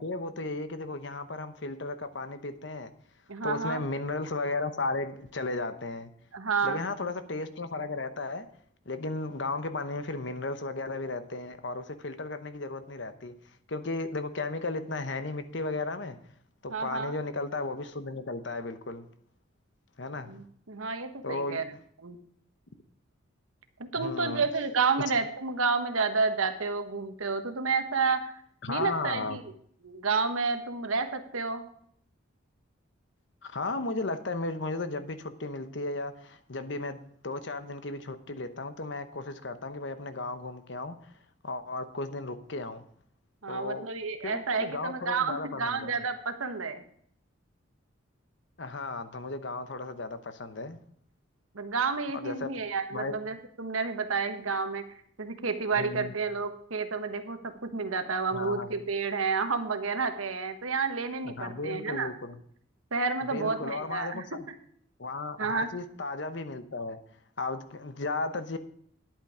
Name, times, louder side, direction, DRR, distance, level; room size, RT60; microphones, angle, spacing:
voice 1, 0.0-2.9 3.4-6.1 6.6-8.5 8.9-13.3 13.7-16.2 16.6-19.1 20.0-20.3 21.2-21.8 24.0-24.4 28.6-29.4 33.4-41.1 41.4-42.9 43.5-43.9 44.2-45.9 48.6-50.8 52.1-52.5 52.9-53.1 55.7-56.1 58.3-58.7 61.2-62.4 63.2-64.5 65.0-67.0 67.4-68.6, left 3 dB, 60° left, 10 dB, 0.9 m, -35 dB
voice 2, 3.3-3.8 6.3-6.8 16.7-17.1 20.3-21.6 22.0-22.2 23.8-28.3 28.7-29.4 29.8-31.7 43.4-46.8 51.5-54.8 55.2-62.1 62.9-64.2 65.4-65.7, right 4 dB, 90° right, 8 dB, 1.2 m, -30 dB
10.5 x 8.8 x 5.0 m, 0.64 s
head